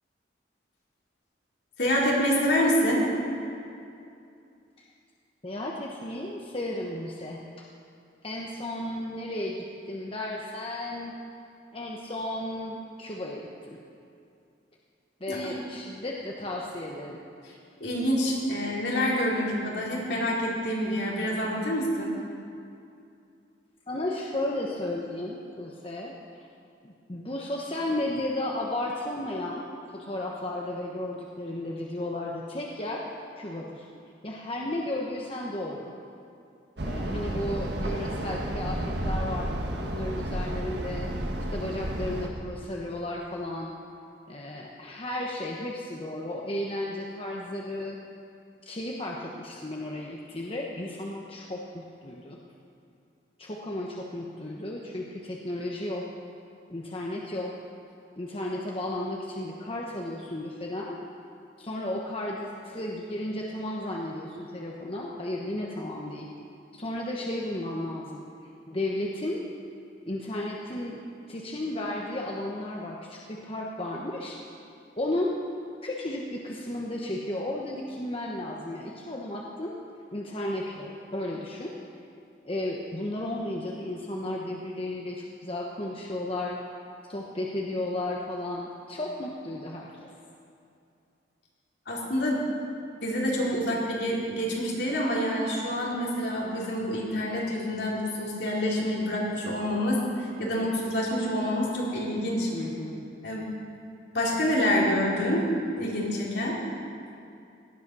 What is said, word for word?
Seyahat etmeyi sever misin? Seyahat etmeyi severim Buse. En son nereye gittim dersen, en son Küba'ya gittim. Ve şiddetle tavsiye ederim. İlginç. Ee, neler gördün Küba'da? Hep merak ettiğim bir yer. Biraz anlatır mısın? Sana şöyle söyleyeyim Buse. Bu sosyal medyada abartılmayan fotoğraflarda ve gördüklerinde, videolarda tek yer Küba'dır. Ya her ne gördüysen doğru. Ee, hani bu yöresel kıyafetler var. Bunların üzerlerinde işte bacaklarını pro sarıyorlar falan. Ee, her şey, hepsi doğru. O eğlence tarzları, şeyi fark etmiştim ben oraya gittiğimde. İnsanlar çok mutluydu. Çok ama çok mutluydu. Çünkü teknoloji yok, internet yok. İnternete bağlanmak için bir kart alıyorsun büfeden. Sonra o kartı girince tamam zannediyorsun telefona. Hayır, yine tamam değil. Sonra da şey bulman lazım. Devletin internetin için verdiği alanlar var. Küçük bir park varmış. Onun küçücük bir kısmında çekiyor. Orada dikilmen lazım. Yani iki adım attın internet yok. Öyle düşün. Ee, bunlar olmayınca da insanlar birbirleriyle çok güzel konuşuyorlar, sohbet ediyorlar falan. Çok mutluydu herkes. Aslında bize de çok uzak bir ge- geçmiş değil ama yani şu an mesela bizim bu internet yüzünden bu sosyalleşmeyi bırakmış olmamız ya da mutsuzlaşmış olmamız çok ilginç. Hı hı. Ee, Başka neler gördün? İlginç çeken?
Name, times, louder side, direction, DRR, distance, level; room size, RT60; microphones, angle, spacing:
voice 1, 1.8-3.1 15.3-15.6 17.8-22.1 91.9-92.4 93.0-102.5 103.2-103.5 104.1-105.5 105.8-106.6, equal, 65° left, -5 dB, 3.9 m, -27 dB
voice 2, 5.4-7.7 8.2-11.1 11.7-13.8 15.2-17.2 23.9-26.5 26.8-33.1 33.4-33.9 34.2-35.9 36.8-41.1 41.5-43.7 44.3-48.0 48.6-52.4 53.4-56.0 56.7-57.5 58.2-61.0 61.6-66.3 66.7-68.2 68.7-69.4 70.1-71.0 71.3-74.4 75.0-75.4 75.8-79.8 80.1-81.7 82.4-86.6 87.1-90.1 102.5-103.1, left 1 dB, 30° left, -2 dB, 1.1 m, -34 dB
sound 1, 36.8-42.3, right 1 dB, 65° right, 1.4 m, -31 dB
17.5 x 11.5 x 6.2 m, 2.5 s
head